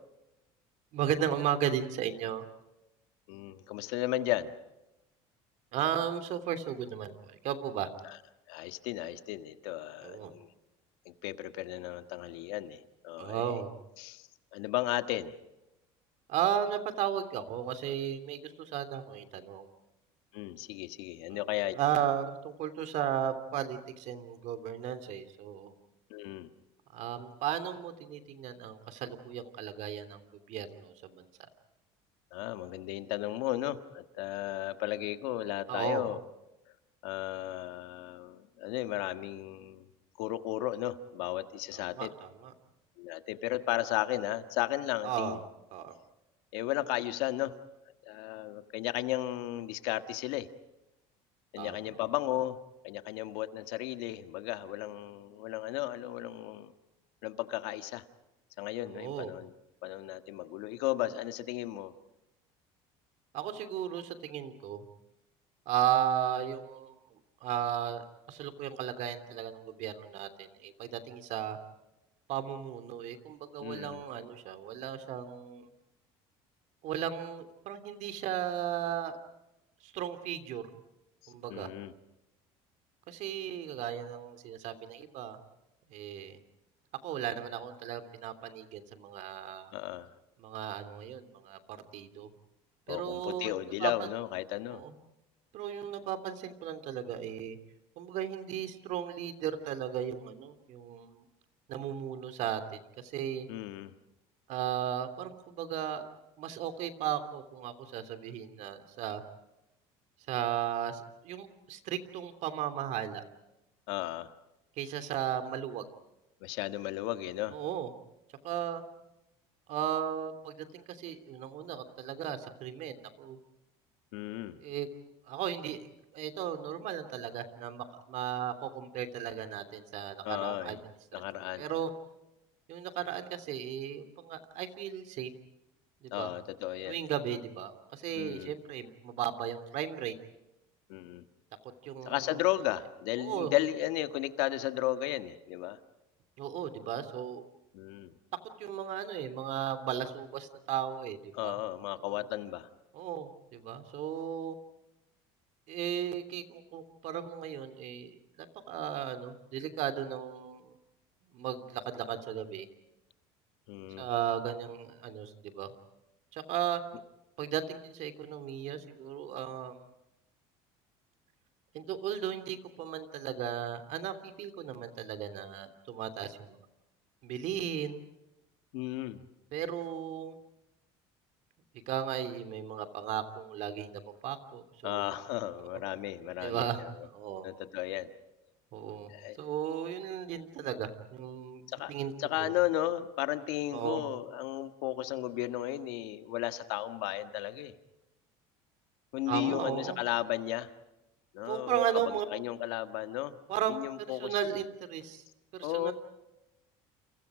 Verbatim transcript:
Magandang umaga din sa inyo. Hmm, kamusta naman diyan? Um, so far so good naman po, ikaw po ba? Ah, ayos din, ayos din. Ito, ah, Oo. nagpe-prepare na ng tanghalian, eh. Okey. Oh. Ano bang atin? Ah, napatawag ako kasi may gusto sana akong itanong. Hmm, sige, sige. Ano kaya ito? Ah, tungkol 'to sa politics and governance, eh. So, Mm. um, paano mo tinitingnan ang kasalukuyang kalagayan ng gobyerno sa bansa? Ah, maganda yung tanong mo 'no, at, ah, palagay ko lahat tayo, Oo. ah, ano, eh, maraming kuro-kuro 'no, bawat isa Tama, sa'tin tama. natin. Pero para sa'kin, ah, sa'kin lang ang Oo, tingin, oo. eh, walang kaayusan 'no, at, ah, kanya-kanyang diskarte sila, eh. Kanya-kanyang Tama. pabango, kanya-kanyang buhat ng sarili, kumbaga walang walang ano ano, walang walang pagkakaisa sa ngayon 'no, yung panahon Oo. panahon natin magulo. Ikaw ba, ano sa tingin mo? Ako siguro sa tingin ko, ah, yung, ah, kasalukuyang kalagayan talaga ng gobyerno natin, eh, pagdating sa pamumuno, eh, kumbaga walang Mm. ano siya, wala siyang walang parang hindi siya strong figure, kumbaga. Mm. Kasi kagaya ng sinasabi ng iba, eh, ako wala naman akong talagang pinapanigan sa mga Oo. mga ano ngayon, mga partido. O Pero kung puti o dilaw napapa 'no, kahit ano. oo, pero yung napapansin ko lang talaga, eh, kumbaga hindi strong leader talaga yung ano, yung namumuno sa'tin kasi, Mm. ah, parang kumbaga mas okey pa ako kung ako sasabihin na sa sa yung striktong pamamahala Oo. kaysa sa maluwag. Masyadong maluwag, eh, 'no? Oo, tsaka, ah, pagdating kasi unang-una talaga sa krimen, naku, Mm. eh, ako hindi ito normal lang talaga na maka mako-compare talaga natin sa Oo, nakaraang administrasyon. nakaraan. Pero yung nakaraan kasi, eh, kumbaga I feel safe, 'di ba? Oo, totoo 'yan. Tuwing gabi, 'di ba? Kasi Mm. siyempre mababa yung crime rate. Mm. Takot yung Saka sa droga, dahil dahil oo. ano, eh, konektado sa droga 'yan, eh, 'di ba? Oo, 'di ba? So, Mm. takot yung mga ano, eh, mga balasubas na tao, eh, 'di ba? Oo, mga kawatan ba? Oo, 'di ba? So, eh, ki kukumpara mo ngayon, eh, napaka-ano, delikado ng maglakad-lakad sa gabi sa Mm. ganiyang ano, 'di ba? Tsaka pagdating din sa ekonomiya siguro, um Although although hindi ko pa man talaga ah, nafi-feel ko naman talaga na tumataas yung mga bilihin. Mm. Pero ika nga, eh, may mga pangakong laging napapako. So, Ah, oo, marami, 'di marami, ba? oo. Oo. Oo, totoo 'yan. Oo. Eh So, yun din talaga yung Tsaka tingin ko tsaka dun. ano 'no, parang tingin ko Oo. ang focus ng gobyerno ngayon, eh, wala sa taong bayan talaga, eh. Kundi Tama, yung ano sa oo. kalaban niya, 'no, Oo, parang yung ano mga pabagsakin yung kalaban 'no, parang yun yung focus personal niya, eh. interest, personal Oo.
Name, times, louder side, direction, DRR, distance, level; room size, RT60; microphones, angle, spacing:
voice 1, 0.9-2.5 5.7-7.9 10.0-10.3 13.2-13.7 16.3-19.7 21.3-25.7 26.9-31.2 35.7-36.0 41.7-42.5 45.0-45.4 45.7-46.0 51.6-51.8 58.9-59.3 63.3-64.9 65.7-66.9 67.4-71.6 72.3-75.7 76.8-79.2 79.8-80.7 81.3-81.7 83.1-85.4 85.9-86.4 87.0-89.7 90.4-92.3 92.9-93.5 93.8-94.1 94.7-94.9 95.5-97.6 98.0-101.2 101.7-103.5 104.5-106.1 106.4-109.2 110.3-113.2 114.8-115.8 117.5-117.9 118.4-118.8 119.7-123.4 124.6-124.9 125.3-125.9 126.1-130.8 131.1-131.2 131.6-131.9 132.7-135.3 136.0-136.3 136.9-140.1 141.8-142.4 143.2-143.5 146.4-147.4 148.6-151.6 152.9-154.6 155.7-160.7 161.3-162.7 164.0-165.7 166.3-166.8 167.4-169.8 171.7-176.7 177.2-178.0 179.5-180.4 181.9-185.1 186.4-187.5 188.7-189.1 189.4-191.6 191.9-192.5 193.7-194.0 199.3-200.0 201.4-202.3 203.5-203.8 204.1-205.2 205.5-205.9, right 10 dB, 65° right, 10 dB, 3.0 m, -35 dB
voice 2, 3.3-4.5 8.0-8.2 8.5-10.5 11.0-13.6 14.0-15.3 20.3-21.7 26.1-26.5 32.3-36.2 37.0-39.9 40.2-42.1 43.0-45.4 46.5-47.5 48.0-50.5 51.5-52.6 52.8-56.7 57.2-58.0 58.6-59.5 59.8-61.9 73.6-74.0 81.2-81.9 89.7-90.1 92.9-94.8 103.5-103.9 113.9-114.3 116.4-117.5 124.1-124.6 130.2-130.8 131.1-131.7 136.1-137.0 138.2-138.5 140.9-141.2 142.0-145.8 147.7-148.1 151.3-152.7 163.7-164.1 178.7-179.2 184.8-187.1 187.4-188.1 189.1-189.4 191.7-191.9 192.2-197.7 199.1-200.7 201.3-201.8 202.3-203.3 203.7-204.3 205.6-205.9, left 15 dB, 85° left, 9 dB, 1.7 m, -34 dB
29.0 x 29.0 x 5.0 m, 0.93 s
supercardioid pair, 110°, 13 cm